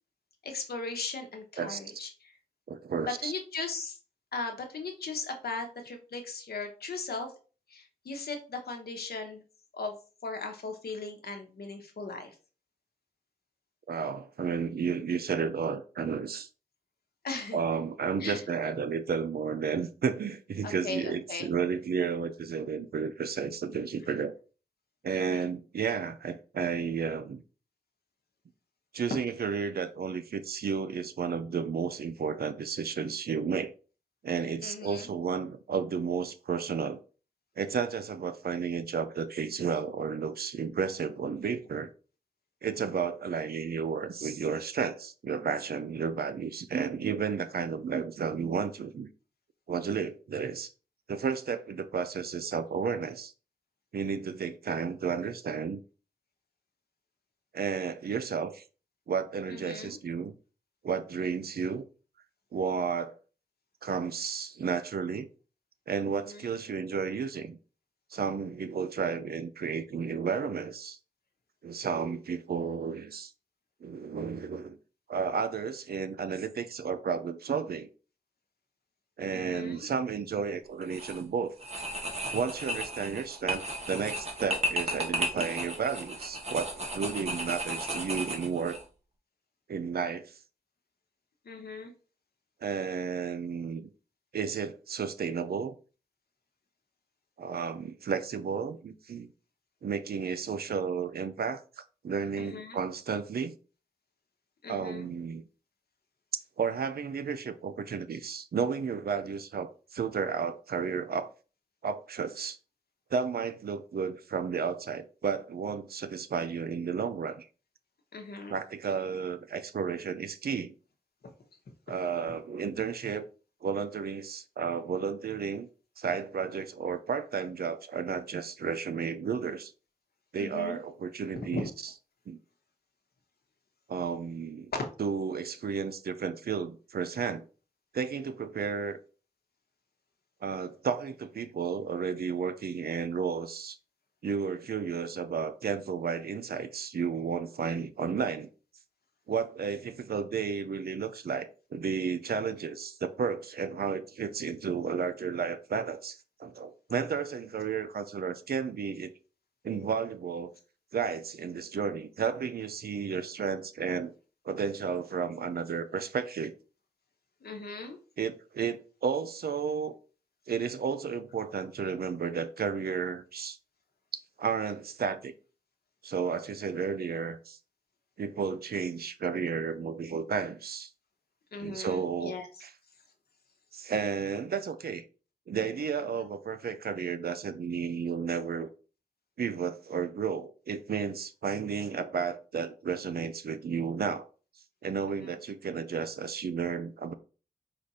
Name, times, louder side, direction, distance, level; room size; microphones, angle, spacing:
voice 1, 0.4-2.3 3.2-4.0 4.3-7.3 7.7-9.4 9.7-10.0 10.2-12.3 17.2-17.6 18.2-18.4 20.6-21.5 25.3-25.5 34.6-35.1 59.5-60.0 66.0-66.4 79.3-79.9 91.4-91.9 102.4-102.8 104.6-105.1 118.1-118.6 121.2-121.3 130.4-130.8 131.5-131.7 134.7-134.8 167.4-168.0 181.5-182.5 195.2-195.3, left 3 dB, 90° left, 0.9 m, -38 dB
voice 2, 1.6-2.1 2.7-3.3 13.9-16.5 17.5-24.3 25.0-27.4 28.9-33.7 34.2-37.0 37.6-41.9 42.6-49.1 49.7-50.7 51.1-53.3 53.9-55.8 57.5-58.6 59.1-60.3 60.8-61.8 62.5-63.2 63.8-65.3 65.9-67.6 68.1-71.0 71.6-73.3 73.8-74.8 75.1-77.9 79.2-81.5 82.3-88.8 89.7-90.4 92.6-93.9 94.3-95.7 97.4-99.3 99.8-103.6 104.7-105.4 106.3-111.3 111.8-112.6 113.1-117.5 118.5-120.7 121.9-123.3 123.6-125.7 126.0-129.7 130.3-131.9 132.3-132.4 133.9-134.7 135.0-137.4 137.9-139.0 140.4-143.8 144.2-148.5 149.3-159.1 159.6-160.5 160.9-164.1 164.4-166.5 168.2-169.9 170.5-173.6 174.4-175.3 176.0-177.6 178.2-180.9 181.6-182.3 182.6-182.7 183.7-185.0 185.5-188.7 189.4-194.3 194.8-197.1, right 6 dB, 80° right, 0.5 m, -32 dB
sound 1, 80.8-81.2 81.6-88.8, equal, 45° right, 1.2 m, -34 dB
4.9 x 2.5 x 4.1 m
cardioid pair, 55°, 16 cm